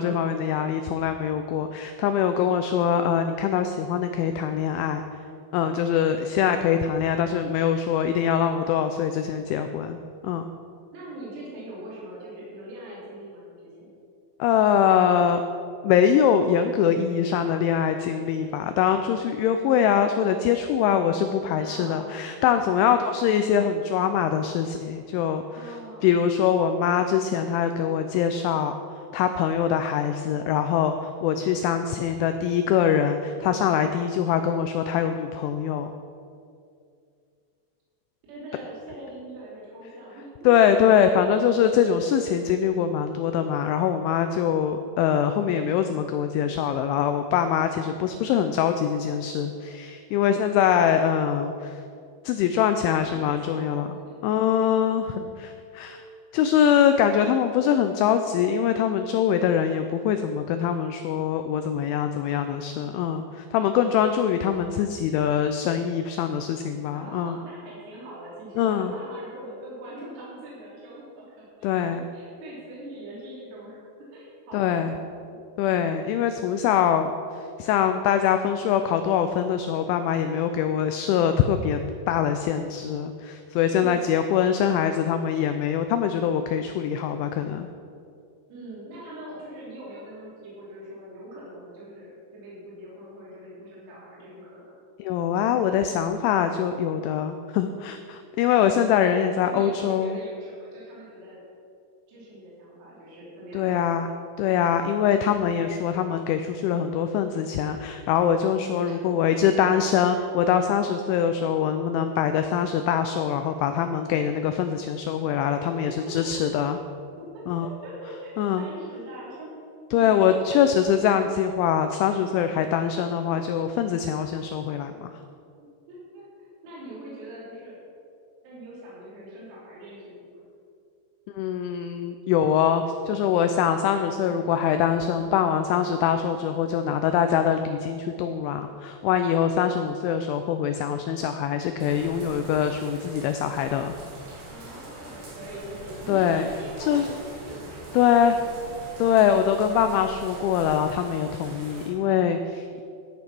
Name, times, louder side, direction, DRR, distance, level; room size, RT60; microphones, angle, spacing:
voice 1, 0.0-5.0 5.5-10.0 10.2-10.5 14.4-15.4 15.8-25.4 26.0-28.7 29.1-35.9 40.4-51.8 52.2-53.9 54.2-56.0 56.3-67.4 68.6-68.9 71.6-72.0 74.5-74.9 75.6-81.8 82.1-87.7 95.0-100.2 103.5-104.1 104.4-116.8 117.5-117.7 118.4-118.7 119.9-125.2 131.3-144.0 146.1-146.5 146.8-147.1 147.9-148.4 149.0-152.8, left 8 dB, 85° left, 8 dB, 2.7 m, -23 dB
voice 2, 10.9-13.9 21.6-22.8 25.5-26.1 38.3-40.6 52.9-54.4 66.9-73.8 74.1-75.4 83.7-84.3 88.5-94.8 99.0-101.4 102.1-104.1 108.9-109.0 115.8-116.3 117.2-119.5 119.9-120.1 125.6-127.8 128.4-130.4 144.5-148.9, right 1 dB, 90° right, -7 dB, 5.9 m, -42 dB
sound 1, 141.8-151.9, right 2 dB, 60° right, 4.3 m, -42 dB
14.5 x 7.3 x 6.0 m, 2.4 s
omnidirectional pair, 5.9 m